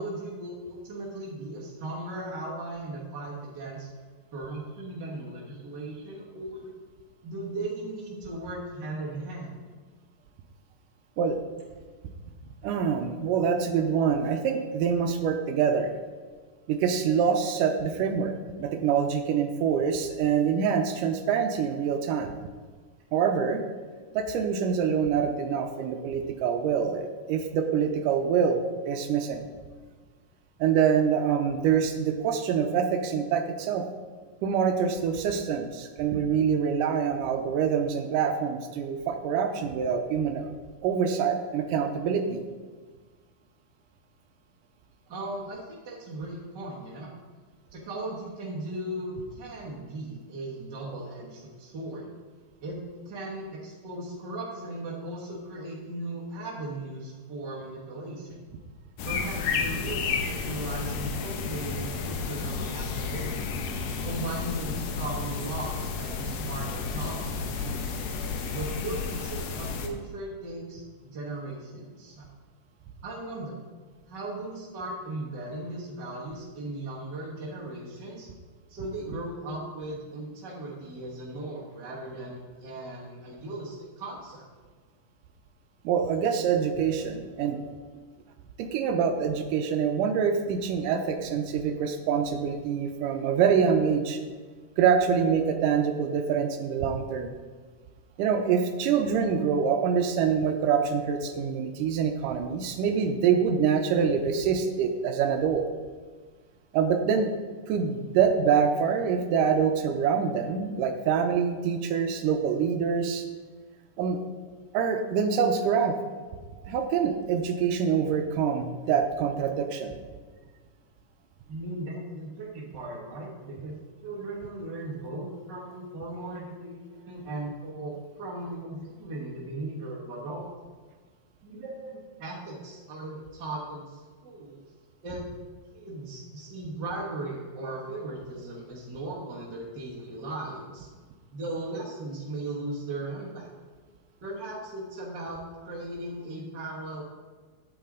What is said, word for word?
Technology will ultimately be a stronger ally in the fight against corruption than legislation, or do they need to work hand in hand? Well, um, well, that's a good one. I think they must work together because laws set the framework, but technology can enforce and enhance transparency in real time. However, tech solutions alone aren't enough in the political will if the political will is missing. And then um, there's the question of ethics in tech itself. Who monitors those systems? Can we really rely on algorithms and platforms to fight corruption without human oversight and accountability? Um, I think that's a great point, you know. Technology can do can be a double-edged sword. It can expose corruption but also create new avenues for manipulation. Perhaps the real issue lies in cultivating a culture of accountability, combining with strong laws and smart technology. The future, a future takes generations. I wonder, how do we start embedding these values in younger generations so they grow up with integrity as a norm rather than an idealistic concept? Well, I guess education. And thinking about education, I wonder if teaching ethics and civic responsibility from a very young age could actually make a tangible difference in the long term. You know, if children grow up understanding why corruption hurts communities and economies, maybe they would naturally resist it as an adult. Uh, but then, could that backfire if the adults around them, like family, teachers, local leaders, um, are themselves corrupt? How can education overcome that contradiction? I mean, that's the tricky part, right? Because children will learn both from formal education and all from observing the behavior of adults. Even if ethics aren't taught in schools, if kids see bribery or favoritism as normal in their daily lives, the lessons may lose their impact. Perhaps it's about creating a parallel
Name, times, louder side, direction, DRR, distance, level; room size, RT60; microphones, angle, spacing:
voice 1, 0.0-3.9 4.3-6.7 7.2-9.6 45.1-47.1 47.7-52.1 52.6-52.8 53.0-58.4 59.0-63.5 64.0-68.0 68.5-72.2 73.0-73.6 74.1-78.3 78.7-84.4 121.5-123.8 124.0-130.4 131.4-134.6 135.0-135.2 135.7-140.9 141.3-143.5 144.2-147.0, right 2 dB, 55° right, -5 dB, 1.2 m, -37 dB
voice 2, 12.6-15.9 16.7-22.4 23.1-23.6 24.2-29.4 30.6-33.8 34.4-40.5 40.8-42.4 85.8-87.6 88.6-94.2 94.8-97.4 98.2-105.6 106.7-107.3 107.7-113.2 114.0-114.2 114.7-116.0 116.5-119.9, right 7 dB, 80° right, 6 dB, 2.1 m, -25 dB
sound 1, 59.0-69.9, left 5 dB, 75° left, 1.6 m, -32 dB
9.4 x 8.8 x 3.8 m, 1.5 s
omnidirectional pair, 4.0 m